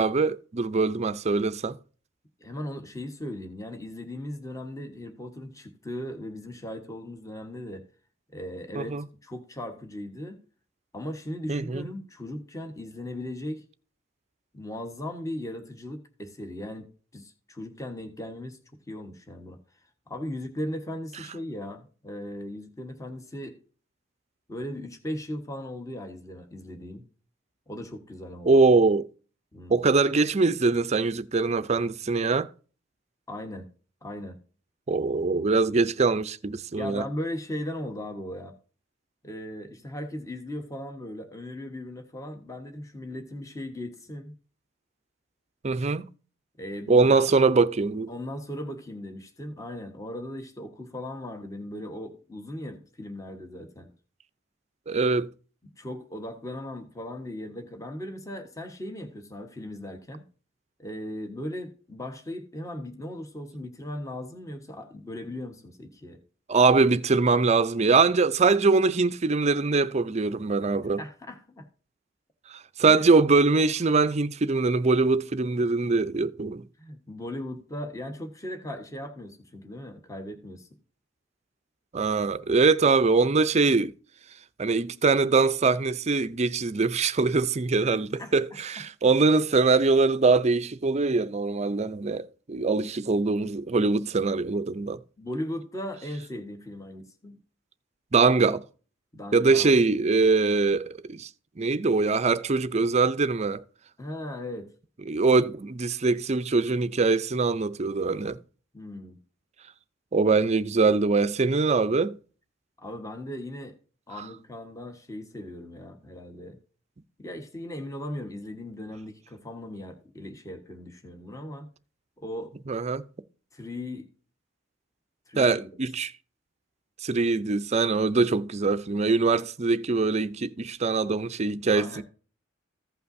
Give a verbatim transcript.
Abi dur böldüm ben söylesen. Hemen o şeyi söyleyeyim. Yani izlediğimiz dönemde Harry Potter'ın çıktığı ve bizim şahit olduğumuz dönemde de e, Hı evet hı. çok çarpıcıydı. Ama şimdi Hı hı. düşünüyorum çocukken izlenebilecek muazzam bir yaratıcılık eseri. Yani biz çocukken denk gelmemiz çok iyi olmuş yani buna. Abi Yüzüklerin Efendisi şey ya. E, Yüzüklerin Efendisi böyle bir üç beş yıl falan oldu ya izleme, izlediğim. O da çok güzel oldu. Oo. Hı. O kadar geç mi izledin sen Yüzüklerin Efendisi'ni ya? Aynen. Aynen. Oo, biraz geç kalmış gibisin Ya ya. ben böyle şeyden oldu abi o ya. Ee, işte herkes izliyor falan böyle. Öneriyor birbirine falan. Ben dedim şu milletin bir şeyi geçsin. Hı hı. Ee, bir Ondan bakayım. sonra bakayım. Ondan sonra bakayım demiştim. Aynen. O arada da işte okul falan vardı benim. Böyle o uzun ya filmlerde zaten. Evet. Çok odaklanamam falan diye yerde kal- Ben böyle mesela sen şeyi mi yapıyorsun abi film izlerken? Ee, böyle başlayıp hemen bit ne olursa olsun bitirmen lazım mı yoksa a- bölebiliyor musun mesela ikiye? Abi bitirmem lazım ya. Ancak sadece onu Hint filmlerinde yapabiliyorum ben abi. Sadece o bölme işini ben Hint filmlerinde, Bollywood filmlerinde yapıyorum. Bollywood'da yani çok bir şey de kay- şey yapmıyorsun çünkü değil mi? Kaybetmiyorsun. Aa, evet abi onda şey hani iki tane dans sahnesi geç izlemiş oluyorsun genelde. Onların senaryoları daha değişik oluyor ya normalden hani alışık olduğumuz Hollywood senaryolarından. Bollywood'da en sevdiğin film hangisi? Dangal. Ya da Dangal. şey e, neydi o ya her çocuk özeldir mi? Ha evet. O disleksi bir çocuğun hikayesini anlatıyordu hani. Hmm. O bence güzeldi baya. Senin abi? Abi ben de yine Amir Khan'dan şeyi seviyorum ya herhalde. Ya işte yine emin olamıyorum. İzlediğim dönemdeki kafamla mı yer, ile şey yapıyorum düşünüyorum bunu ama o Aha. Three Three Ha, Idiots. üç. Three Idiots. Aynen o da çok güzel film. Ya, üniversitedeki böyle iki, üç tane adamın şey hikayesini.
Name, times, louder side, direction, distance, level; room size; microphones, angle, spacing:
voice 1, 0.0-1.8 8.8-9.0 11.5-11.9 28.4-29.0 29.7-32.5 34.9-37.0 45.6-46.1 46.9-48.1 54.9-55.3 66.5-71.0 72.5-76.6 81.9-83.9 84.6-95.0 98.1-98.6 99.3-101.3 101.6-103.6 105.1-108.4 110.1-112.2 114.2-114.3 122.7-123.0 125.4-126.1 127.0-132.0, right 4 dB, 35° right, 0.5 m, -23 dB
voice 2, 2.4-7.8 8.3-8.9 9.2-10.4 10.9-13.6 14.5-18.6 18.9-19.6 20.1-23.6 24.5-27.0 27.7-28.6 29.5-29.9 33.3-33.7 34.0-34.4 36.7-38.5 39.2-44.3 46.6-47.2 48.1-53.9 55.6-60.2 60.8-66.2 71.0-71.7 72.9-73.1 76.8-80.7 87.8-88.3 95.2-97.4 99.1-99.8 104.0-104.7 108.7-109.2 112.8-113.8 114.1-116.6 117.2-121.7 122.2-122.5 123.5-124.1 125.3-125.7 131.7-132.0, left 1 dB, 15° left, 1.2 m, -38 dB
15.5 x 5.6 x 2.6 m
head